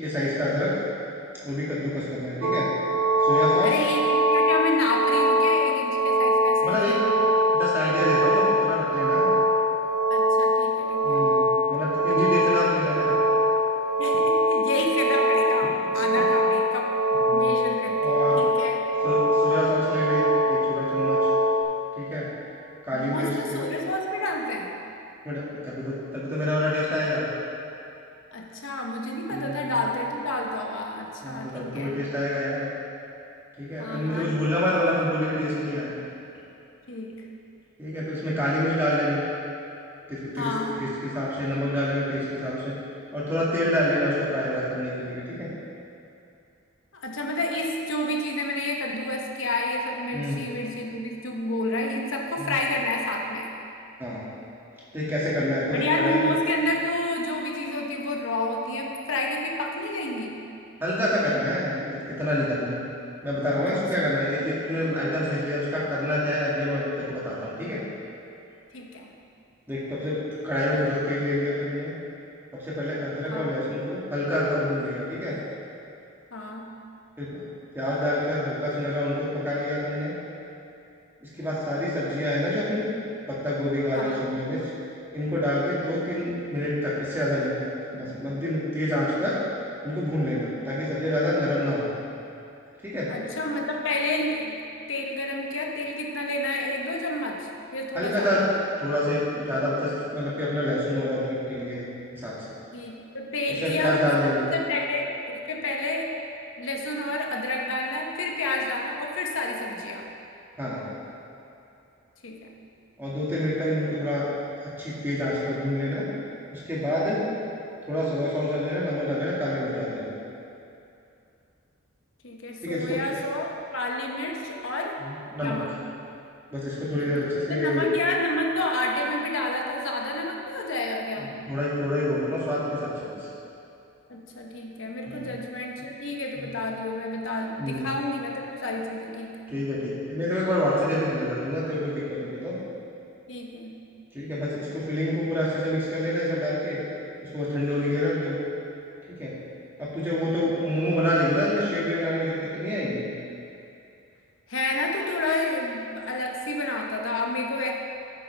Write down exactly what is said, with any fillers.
ये साइज का अदरक वो भी कद्दूकस करना है, ठीक है। सोया सॉस, अरे क्या क्या मैं नाप रही हूं क्या एक इंच के साइज का? बता दे, जस्ट आइडिया दे रहा हूं, उतना रख लेना। अच्छा ठीक है ठीक है, मतलब इंच देख लेना अपने लिए, ये करना पड़ेगा आधा कप एक कप मेजर करके, ठीक है। तो सोया सॉस ले ले एक छोटा चम्मच, ठीक है। काली मिर्च, सोया सॉस भी डालते हैं मैडम, तभी तो तभी तो मेरा वाला टेस्ट आएगा। अच्छा मुझे नहीं पता था डालते तो डालता होगा। अच्छा ठीक है, टेस्ट आएगा यार, ठीक है। मुझे कुछ बोलना मत, वाला बोले टेस्ट नहीं आया, ठीक ठीक है। तो इसमें काली मिर्च डाल लेंगे, टेस्ट के हिसाब से नमक डाल लेंगे टेस्ट के हिसाब से, और थोड़ा तेल डाल लेंगे उसको फ्राई करने के लिए, ठीक है। अच्छा मतलब इस जो भी चीजें मैंने ये कद्दूकस किया ये सब मिर्ची मिर्ची जो बोल रहा है इन सबको फ्राई करना है साथ में। हाँ ये कैसे करना है? बढ़िया, मोमोज के अंदर तो जो भी चीज होती है वो रॉ होती है, फ्राई करके पक नहीं जाएंगी। हल्का सा करना है, इतना नहीं करना, मैं बता रहा हूँ इसको क्या करना है, कितने आइटम है उसका करना क्या है अगले मैं तेरे को बताता हूँ, ठीक है ठीक है। देख सबसे कढ़ाई में जो तेल ले लिया तुमने, सबसे पहले अदरक और लहसुन को हल्का सा भून लिया, ठीक है। हाँ फिर प्याज डालकर हल्का सा लगा उनको पका लिया तुमने। इसके बाद सारी सब्जियां है ना जो अपनी पत्ता गोभी गाजर शिमला मिर्च इनको डाल के दो तीन मिनट तक, इससे ज़्यादा नहीं, बस मध्यम तेज आंच पर इनको भून लेना ताकि सब्जी ज़्यादा नरम ना हो, ठीक है। अच्छा मतलब पहले तेल गरम किया, तेल कितना लेना है? एक दो चम्मच, हल्का सा, थोड़ा सा ज़्यादा, मतलब कि अपना लहसुन और के लिए हिसाब से तेल लिया, उसके पहले लहसुन और अदरक डालना, फिर प्याज डालना और फिर सारी सब्जियाँ। हाँ ठीक है, और दो तीन मिनट तक थोड़ा अच्छी तेज आंच पर भून लेना। उसके बाद थोड़ा सोया सॉस डाल देना, नमक डाल देना, काली मिर्च डाल देना, ठीक है। सोया सॉस, काली मिर्च और नमक, बस इसको थोड़ी देर अच्छे से। नमक यार, नमक तो आटे में भी डाला था, ज्यादा नमक नहीं हो जाएगा क्या? थोड़ा ही थोड़ा ही होगा स्वाद के हिसाब से। अच्छा ठीक है, मेरे को जजमेंट से ठीक है तो बता दो, मैं बता दिखाऊंगी मैं तेरे को सारी चीजें, ठीक है ठीक है ठीक है। मैं तो एक बार व्हाट्सएप पे कर दूंगा, तेरे को दिक्कत नहीं तो ठीक है ठीक है। बस इसको फिलिंग को पूरा अच्छे से मिक्स कर लेना, सब डाल के उसको ठंडे होने के रख दो, ठीक है। अब तुझे वो तो मोमो बना लेगा, तो शेप बनाने की दिक्कत नहीं आएगी है ना, तो थोड़ा अलग सी बनाता था, अब मेरे को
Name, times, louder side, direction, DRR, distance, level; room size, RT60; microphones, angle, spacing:
voice 1, 0.0-0.7 1.4-2.7 3.2-3.7 6.6-6.9 7.5-9.3 11.0-13.1 17.2-17.5 18.0-18.4 19.0-21.3 22.0-22.3 22.8-23.6 25.2-27.3 29.3-29.8 31.2-32.7 33.6-36.0 37.8-39.2 40.1-40.9 41.1-42.7 43.1-45.5 50.1-50.4 52.4-52.6 54.0-54.2 54.9-56.2 60.8-62.8 63.2-67.8 69.7-70.2 70.4-71.9 72.6-75.4 77.2-77.4 77.7-80.1 81.2-82.8 83.3-84.6 85.1-87.6 87.9-89.3 89.8-91.9 92.8-93.1 97.9-98.4 98.8-101.9 102.2-102.3 103.6-104.5 110.6-110.8 113.0-114.3 114.6-116.0 116.5-117.2 117.9-120.1 122.6-123.0 125.0-125.6 126.5-127.9 131.2-133.3 135.1-135.3 136.3-136.5 137.6-137.9 139.5-142.5 144.1-146.8 147.2-148.4 149.2-149.3 149.8-153.0, left 1 dB, 10° right, -8 dB, 2.1 m, -27 dB
sound 1, 2.4-21.6, equal, 70° right, 1.1 m, -22 dB
voice 2, 3.6-7.0 10.1-11.2 12.1-12.3 14.0-17.0 17.3-18.8 22.9-24.7 28.3-32.0 33.8-34.6 36.9-37.3 40.4-40.9 46.9-53.5 55.7-60.4 63.6-63.8 68.7-69.1 73.3-73.5 76.3-76.8 83.9-84.2 93.1-94.6 94.9-98.5 102.7-104.1 104.5-106.2 106.6-110.1 112.2-112.5 122.2-125.0 125.4-125.7 127.0-131.4 134.1-139.4 143.3-143.8 154.5-157.7, left 2 dB, 70° left, 1 dB, 1.0 m, -29 dB
10.0 x 9.2 x 3.4 m, 2.6 s
head